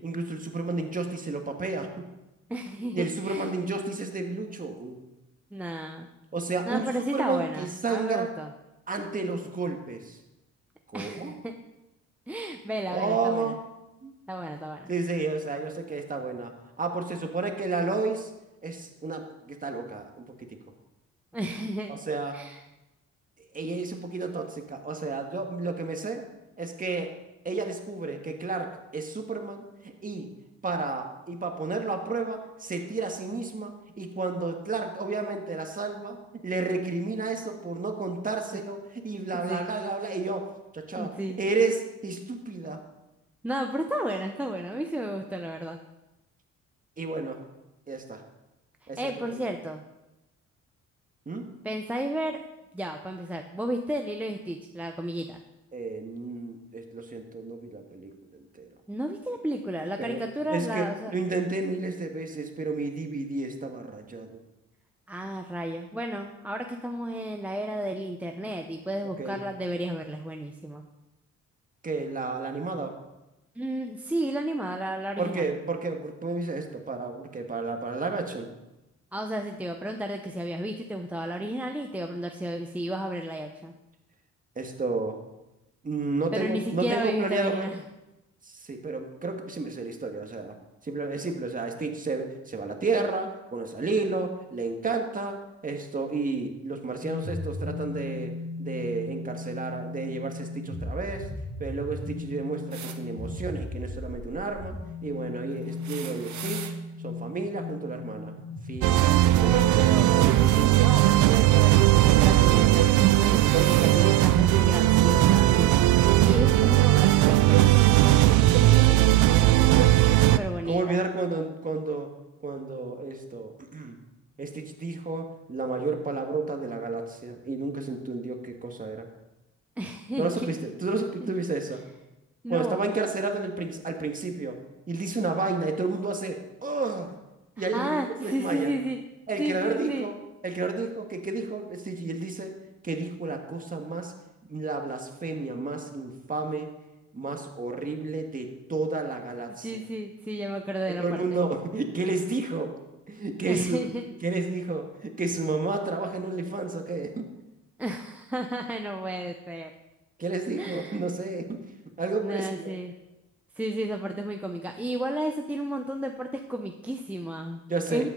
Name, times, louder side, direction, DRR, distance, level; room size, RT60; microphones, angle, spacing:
voice 1, 0.0-2.0 2.9-5.0 6.3-8.3 8.9-10.2 10.9-11.3 12.9-13.6 14.0-14.1 14.9-16.5 16.8-18.3 18.6-20.5 21.9-22.4 23.5-26.2 26.6-27.1 27.4-30.3 30.6-41.1 41.4-42.8 47.0-47.4 47.9-48.2 48.9-49.0 51.2-51.4 55.7-58.7 60.0-60.2 60.5-64.4 69.2-69.4 71.8-72.9 75.2-78.5 84.5-85.2 85.8-87.7 88.4-90.5 90.8-98.3 98.6-101.3 101.6-106.7 107.0-108.3 108.7-109.0 115.1-115.4 118.7-119.0 120.6-122.1 122.4-124.0 124.4-129.1 130.2-131.8 132.5-134.6 134.9-137.1 137.6-137.9 138.2-138.8 139.3-140.1 140.4-142.6 142.8-144.1 144.5-146.7 147.1-149.7 151.0-152.7 153.1-153.8 154.2-157.3 160.2-161.6 162.0-162.8 167.7-168.1, right 3 dB, 25° right, 4 dB, 1.5 m, -31 dB
voice 2, 2.5-3.5 5.5-6.1 6.7-8.5 10.9-11.5 12.3-13.5 14.3-14.9 21.3-21.9 22.3-22.6 38.5-38.6 39.3-39.7 41.0-41.4 43.4-45.8 49.0-49.8 51.6-52.4 52.7-55.4 58.9-61.1 65.1-70.8 73.6-75.5 79.1-83.7 86.3-87.8 109.4-119.0 120.1-121.0 129.8-130.5 131.2-131.3 132.4-132.8 137.6-139.0 139.4-140.1 149.6-151.2 153.5-154.0 157.8-159.7 160.6-161.0 162.2-162.9 163.5-167.6 167.9-168.1, right 1 dB, 5° right, 3 dB, 0.7 m, -33 dB
sound 1, 97.0-109.8, left 2 dB, 55° left, 4.5 m, -37 dB
sound 2, 102.7-103.0 105.6-106.8 110.0-110.7 112.1-112.3 112.9-114.0 115.1-115.2 116.4-116.5, right 9 dB, 70° right, 1.0 m, -41 dB
sound 3, 108.8-120.4, right 15 dB, 85° right, 0.5 m, -19 dB
13.0 x 8.5 x 3.8 m, 0.97 s
cardioid pair, 90°, 30 cm